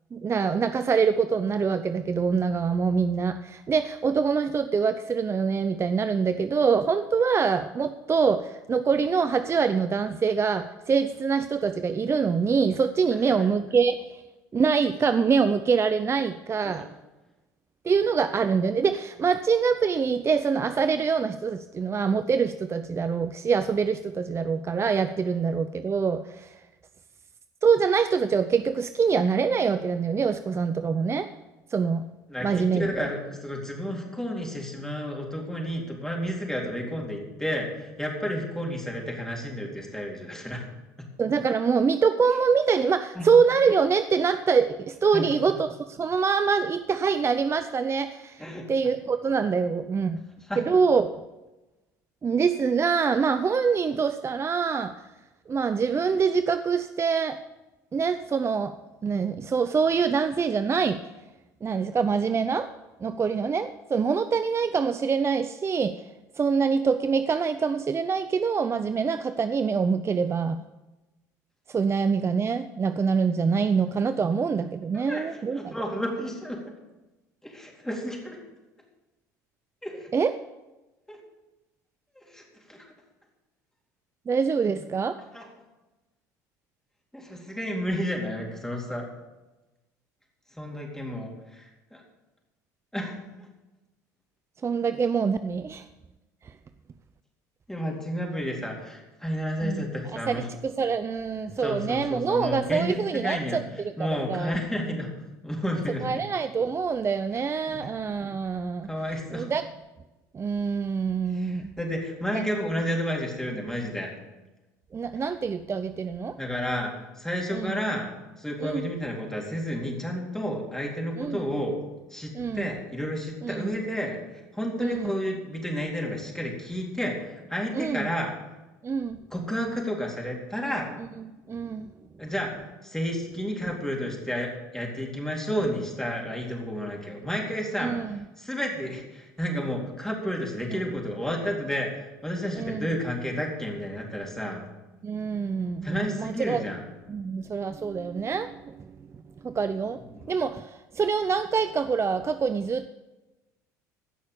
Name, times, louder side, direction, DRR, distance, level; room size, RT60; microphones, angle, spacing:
voice 1, 0.1-14.2 14.5-16.9 17.8-26.5 27.6-31.3 31.7-32.0 32.4-33.1 41.2-48.4 48.7-50.2 50.6-51.1 52.2-54.9 55.5-57.4 57.9-58.7 59.0-61.0 61.6-62.7 63.0-66.0 66.4-70.6 71.7-75.7 80.1-80.3 84.3-85.2 94.6-95.9 99.6-99.8 100.3-103.6 104.3-104.5 106.0-108.9 109.3-109.7 110.3-111.7 112.3-112.4 114.9-116.3 117.5-117.8 118.6-118.8 121.2-121.4 122.4-122.7 123.4-123.7 124.8-125.1 127.7-128.1 128.8-129.2 131.5-131.9 137.8-138.2 140.7-140.8 142.6-142.9 145.0-146.6 147.1-148.8 149.4-150.0 150.3-152.9, right 5 dB, 30° right, 11 dB, 0.6 m, -25 dB
voice 2, 32.3-40.6 43.2-43.3 45.1-45.2 48.4-48.7 50.4-50.6 74.9-76.6 77.4-78.4 79.8-80.1 81.1-81.2 82.2-82.9 85.3-85.5 87.1-89.1 90.5-92.0 92.9-93.5 97.7-100.5 101.6-105.1 105.4-106.2 107.7-107.9 108.9-109.5 111.2-114.1 116.4-118.1 118.4-121.8 122.1-128.3 129.3-130.9 132.2-132.5 132.8-144.6 145.8-146.9 150.1-150.4, equal, 5° left, -1 dB, 4.0 m, -31 dB
16.5 x 6.4 x 7.0 m, 1.1 s
hypercardioid pair, 70°, 9 cm